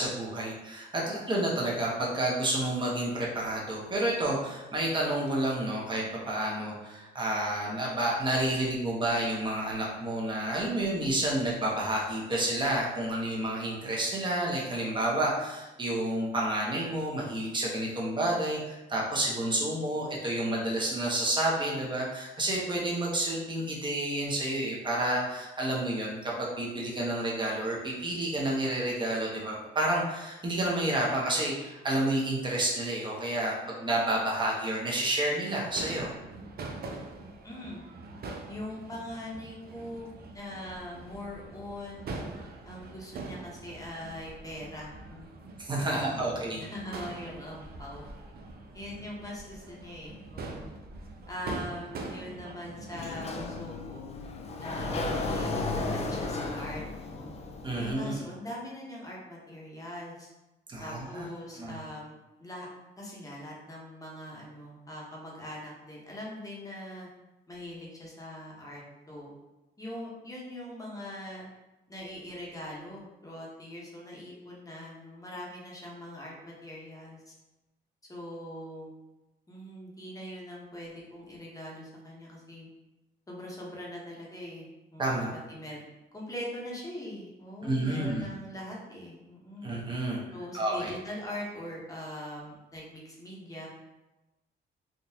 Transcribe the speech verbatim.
sa buhay at lalo na talaga pagka gusto mong maging preparado. Pero ito, maitanong mo lang 'no, kahit papaano, ah, na ba naririnig mo ba yung mga anak mo na alam mo yun, minsan nagbabahagi ba sila kung ano yung mga interest nila? Like halimbawa, yung panganay mo mahilig sa ganitong bagay, tapos si bunso mo, ito yung madalas na nasasabi, 'di ba? Kasi puwedeng magsilbing ideya yan sa'yo, eh, para alam mo yun, kapag pipili ka ng regalo or pipili ka ng ireregalo, 'di ba, parang hindi ka na mahihirapan kasi alam mo yung interest nila, eh, o kaya 'pag nababahagi or nashi-share nila sa'yo. Hmm, yung panganay ko na more on ang gusto niya kasi ay pera. Okey. Yung ampaw. Yan yung mas gusto niya, eh, oo. Um, yun naman sa puso ko na mahilig siya sa art. Mhm. Kaso ang dami na niyang art materials. Ah, Tapos, hmm. um, laha kasi nga lahat ng mga ano, ah, kamag-anak din alam din na mahilig siya sa art. So, yung yun yung mga naiiregalo throughout the years. So, naipon na 'no, marami na siyang mga art materials. So, hindi na yun ang puwede kong iregalo sa kanya kasi sobra-sobra na talaga, eh. Mm, Tama. pati med kumpleto na siya, eh. Oo, meron Mhm, ng lahat, eh, mm. mhm, So, sa okey. digital art or, um, like mixed media.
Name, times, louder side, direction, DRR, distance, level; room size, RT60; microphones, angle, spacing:
voice 1, 0.0-36.1 45.6-46.6 57.6-58.1 60.7-61.3 61.6-61.8 85.0-85.3 87.6-88.3 89.6-90.2 90.5-90.9, right 1 dB, 25° right, -4 dB, 1.0 m, -30 dB
Crowd / Fireworks, 35.7-53.0, right 3 dB, 50° right, 0.5 m, -43 dB
voice 2, 37.4-37.8 38.5-40.1 40.3-42.4 42.7-45.3 45.8-48.1 48.7-50.7 51.3-54.1 54.6-57.3 57.7-60.3 60.8-62.1 62.4-62.7 63.0-67.1 67.5-69.3 69.8-71.4 71.9-77.3 78.1-78.9 79.5-82.7 83.3-85.2 85.5-85.8 86.1-89.7 90.3-93.7, left 1 dB, 15° left, -4 dB, 1.0 m, -42 dB
Sliding door, 52.9-57.9, left 2 dB, 30° left, 0.4 m, -34 dB
3.7 x 2.5 x 2.8 m, 1.0 s
cardioid pair, 90°, 20 cm